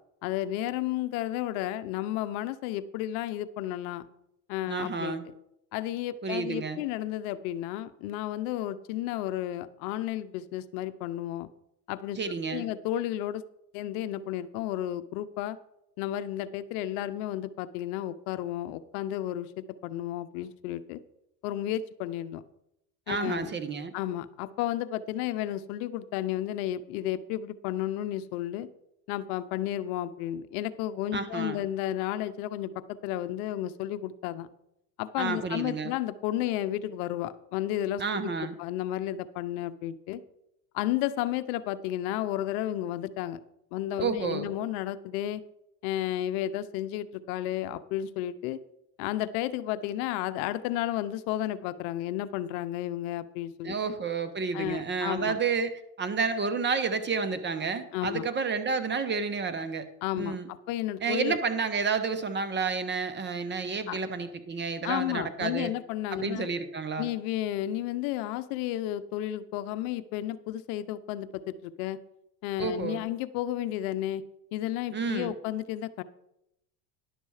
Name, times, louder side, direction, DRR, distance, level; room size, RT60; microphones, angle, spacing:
voice 1, 0.2-4.0 4.5-5.2 5.7-11.5 11.9-12.2 12.5-13.4 13.7-15.6 16.0-21.0 21.4-22.4 23.1-23.5 23.9-28.7 29.1-34.5 35.0-38.3 38.6-40.2 40.7-43.4 43.7-45.4 45.8-48.6 49.0-53.8 54.5-55.4 57.9-58.3 60.0-61.4 63.9-64.0 64.8-66.5 67.0-72.0 72.4-74.2 74.5-76.0, left 13 dB, 65° left, 14 dB, 0.8 m, -32 dB
voice 2, 4.7-5.2 6.2-6.8 12.2-12.7 23.1-23.9 31.1-31.6 35.2-35.9 38.0-38.6 44.0-44.5 53.6-59.9 60.2-60.5 61.0-65.7 66.1-67.1 72.6-73.0 74.9-75.3, right 5 dB, 25° right, 10 dB, 1.0 m, -30 dB
11.0 x 6.8 x 4.8 m, 0.83 s
supercardioid pair, 105°, 46 cm